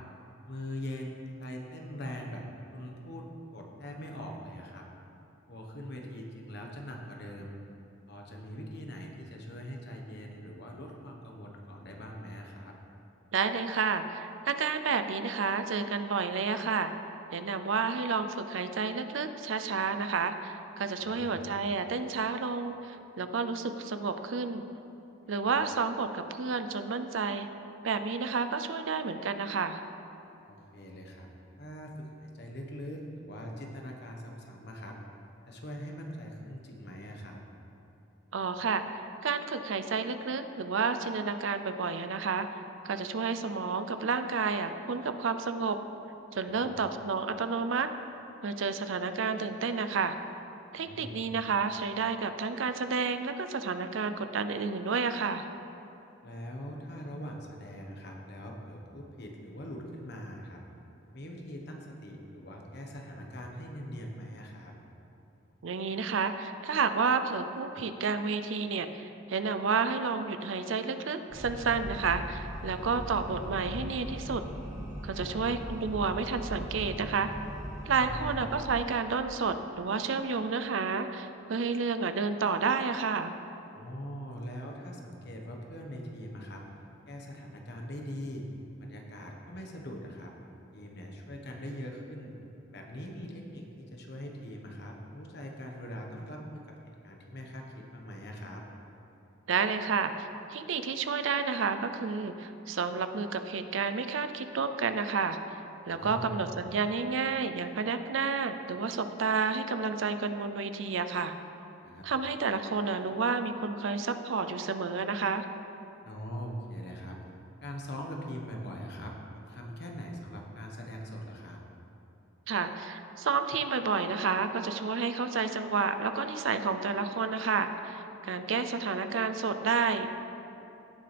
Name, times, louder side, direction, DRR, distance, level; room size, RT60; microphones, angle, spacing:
voice 1, 0.4-2.4 2.7-3.3 3.5-4.9 5.5-7.6 8.1-12.8 21.0-21.4 25.4-25.5 30.5-31.3 31.6-35.0 35.5-37.4 46.5-46.7 50.7-51.3 56.2-60.6 61.1-64.7 75.1-75.4 77.8-78.3 83.7-86.6 87.1-88.4 88.8-90.3 90.7-92.3 92.7-98.6 105.9-106.3 111.8-112.1 116.0-117.2 117.6-121.6, equal, 55° left, 1 dB, 1.3 m, -42 dB
voice 2, 13.3-16.9 17.3-24.6 25.3-27.5 27.8-29.8 38.3-42.5 42.8-45.8 46.3-47.9 48.4-50.2 50.7-55.4 65.6-74.4 75.0-77.3 77.9-83.3 99.5-105.4 105.9-111.3 112.0-115.4 122.5-130.1, right 5 dB, 70° right, 10 dB, 0.5 m, -30 dB
sound 1, 71.3-78.7, equal, 40° right, 1.7 m, -40 dB
17.0 x 6.8 x 3.4 m, 2.9 s
head